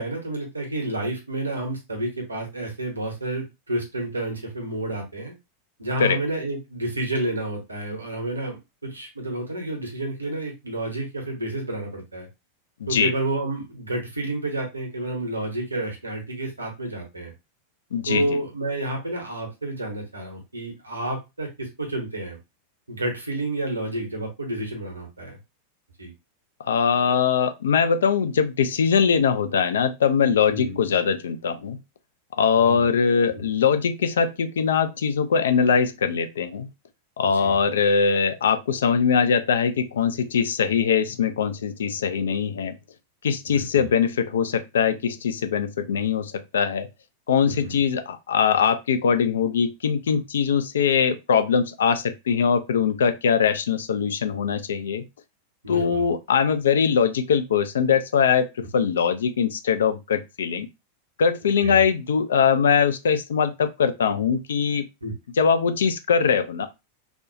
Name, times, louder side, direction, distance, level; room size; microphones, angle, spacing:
voice 1, 0.0-5.3 5.8-12.3 12.9-17.3 18.1-22.4 22.9-25.4 26.0-26.1 30.5-30.8 32.5-32.8 33.3-33.5 37.3-37.6 43.5-43.9 47.6-47.8 55.6-56.1 61.6-61.8 65.0-65.1, right 2 dB, 80° right, 1.0 m, -30 dB
voice 2, 12.8-13.1 17.9-18.4 26.7-31.8 32.4-36.7 37.2-42.7 43.2-46.9 47.3-55.1 55.7-60.7 61.2-64.9 65.4-66.7, left 6 dB, 65° left, 0.4 m, -22 dB
2.6 x 2.2 x 2.6 m
figure-of-eight pair, 90°, 0 cm